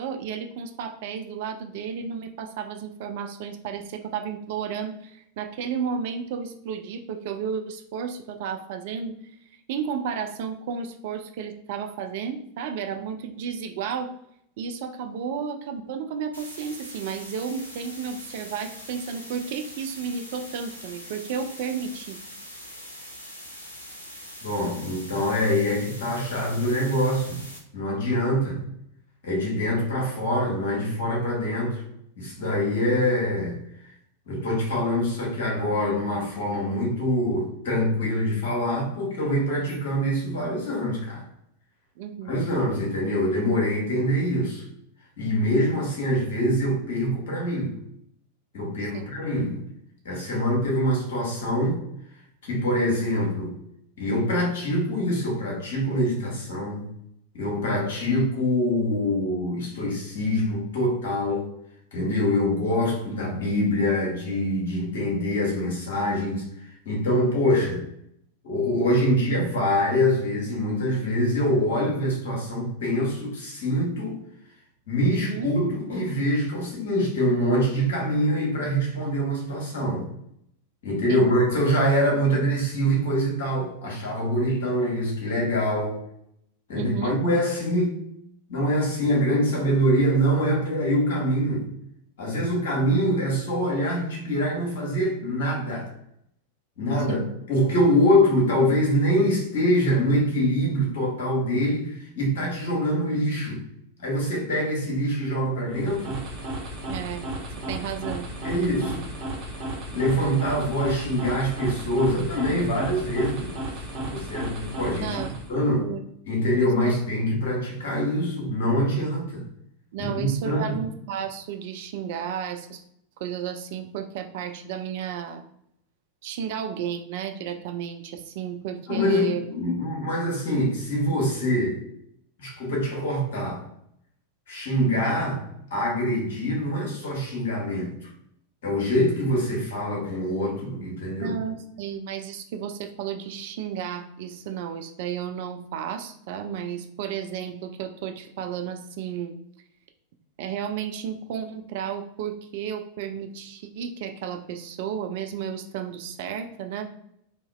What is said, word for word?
e ele com os papéis do lado dele não me passava as informações, parecia que eu estava implorando. Naquele momento eu explodi, porque eu vi o esforço que eu estava fazendo em comparação com o esforço que ele estava fazendo, sabe? Era muito desigual e isso acabou acabando com a minha paciência, assim. Mas eu tenho que me observar e fico pensando por que que isso me irritou tanto também, porque eu permiti. Bom, então é aí é que está a chave do negócio. Não adianta. É de dentro para fora, não é de fora para dentro. Isso daí é... Eu estou te falando isso aqui agora de uma forma muito tranquila de falar, porque eu venho praticando isso vários anos, cara. Uhum. Vários anos, entendeu? Eu demorei a entender isso. E mesmo assim, às vezes, eu perco para mim. Eu perco para mim. Essa semana teve uma situação que, por exemplo, eu pratico isso, eu pratico meditação, eu pratico estoicismo total. Entendeu? Eu gosto da Bíblia, de, de entender as mensagens. Então, poxa, hoje em dia, várias vezes e muitas vezes eu olho para a situação, penso, sinto, me escuto e vejo que é o seguinte, tem um monte de caminho aí para responder uma situação. Entendeu? Antes eu já era muito agressivo e coisa e tal, achava bonitão isso, que legal. Entendeu? Mas não é assim, não é assim, a grande sabedoria não é por aí o caminho. Às vezes o caminho é só olhar, te pirar e não fazer nada. Nada. Porque o outro talvez nem esteja no equilíbrio total dele e está te jogando lixo. Aí você pega esse lixo e joga para dentro. É, tem razão. É isso. Levantar a voz, xingar as pessoas, eu também várias vezes. Você pode não. Entendeu? Mas tem que praticar isso. Não adianta. Não, isso eu já não faço de xingar, essas coisas assim, porque é parte da minha... xingar alguém, né, diretamente, assim, porque... Mas, mas assim, se você, desculpa te cortar, xingar, agredir, não é só xingamento, é o jeito que você fala com o outro, entendeu? Não, sim, mas isso que você falou de xingar, isso não, isso daí eu não faço, tá? Mas, por exemplo, o que eu tô te falando, assim... é realmente encontrar o porquê eu permiti que aquela pessoa, mesmo eu estando certa, né,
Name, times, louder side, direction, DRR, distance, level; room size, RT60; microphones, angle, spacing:
voice 1, 0.0-9.2 9.7-14.1 14.6-22.2 42.0-42.4 48.9-49.0 75.1-75.5 81.1-81.4 86.7-87.2 97.1-97.3 106.9-107.2 107.7-108.3 115.0-115.3 115.8-116.0 116.4-117.0 119.9-122.8 123.2-125.5 126.2-129.4 141.2-149.3 150.4-156.8, right 7 dB, 50° right, 6 dB, 0.4 m, -33 dB
sound 1, 16.3-27.6, equal, 80° left, 0.7 m, -42 dB
voice 2, 24.4-27.4 27.7-28.6 29.2-31.8 32.2-33.6 34.3-41.2 42.3-44.6 45.2-47.8 48.5-49.6 50.0-51.8 52.4-53.5 54.0-56.9 57.3-61.5 61.9-66.5 66.8-67.9 68.4-74.2 74.9-80.1 80.8-86.0 86.7-87.9 88.5-91.7 92.2-95.9 96.8-97.2 97.5-103.6 104.0-106.2 108.4-109.1 109.9-113.5 113.9-115.2 115.5-115.9 116.3-119.4 120.0-120.8 128.9-131.8 132.4-133.6 134.5-135.4 135.7-137.9 138.6-141.4, equal, 55° left, -2 dB, 1.2 m, -24 dB
sound 2, 105.7-115.6, right 1 dB, 30° right, 1.1 m, -34 dB
2.8 x 2.7 x 2.3 m, 0.74 s
figure-of-eight pair, 90°, 0 cm